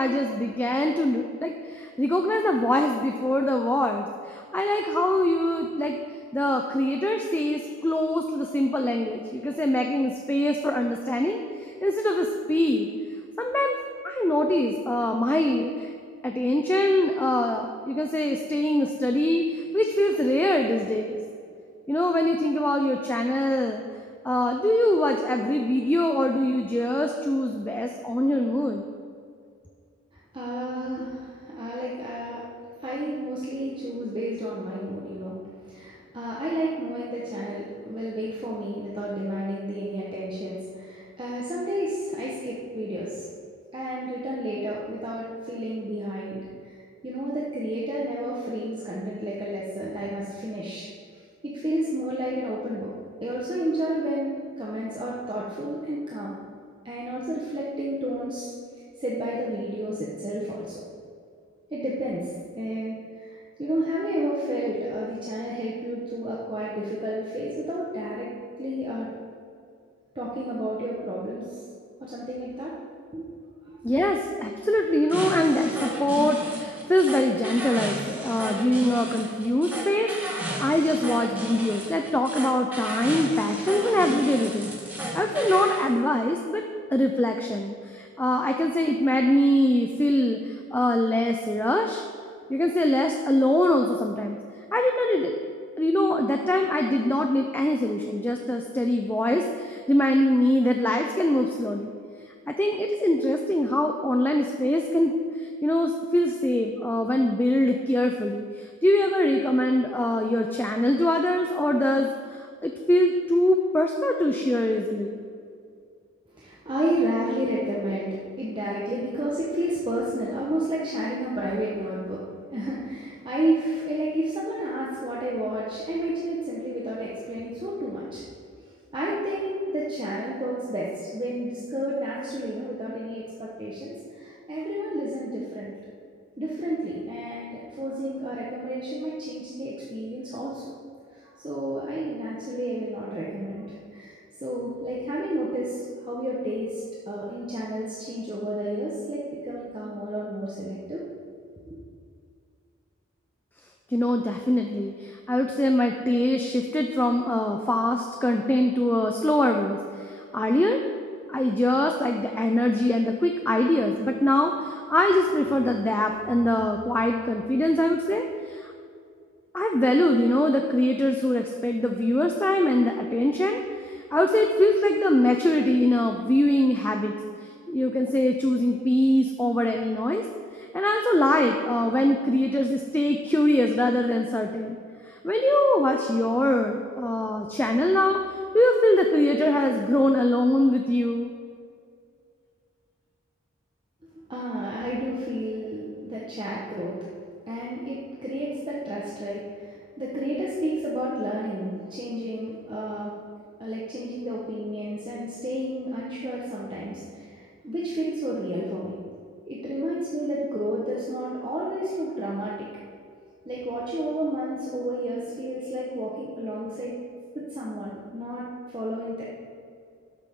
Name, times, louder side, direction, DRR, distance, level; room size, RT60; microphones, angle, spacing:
voice 1, 0.0-6.0 6.3-12.9 13.4-13.8 14.0-15.9 16.2-21.2 21.9-23.8 24.2-28.9 73.8-86.6 86.9-92.0 92.5-94.4 94.7-95.3 95.8-101.9 102.5-115.2 153.9-160.8 161.3-168.7 169.5-177.1 177.4-180.2 180.5-184.8 185.0-188.2 188.5-191.3, left 1 dB, 10° left, 3 dB, 0.5 m, -23 dB
voice 2, 30.3-32.4 32.8-35.4 35.7-43.2 43.7-50.9 51.1-52.9 53.2-56.4 56.8-58.5 59.0-60.8 61.7-68.3 68.6-69.1 70.1-71.6 72.0-72.7 73.1-73.3 73.6-73.8 116.4-122.2 122.5-128.2 128.6-128.7 128.9-135.7 136.4-140.7 141.1-151.0 151.7-151.8 194.3-197.0 197.5-203.1 203.6-209.0 209.5-212.7 213.4-216.9 217.3-219.3, right 1 dB, 25° right, -5 dB, 1.2 m, -31 dB
sound 1, 75.1-85.9, equal, 10° right, 1.5 m, -33 dB
12.5 x 11.0 x 3.8 m, 2.3 s
head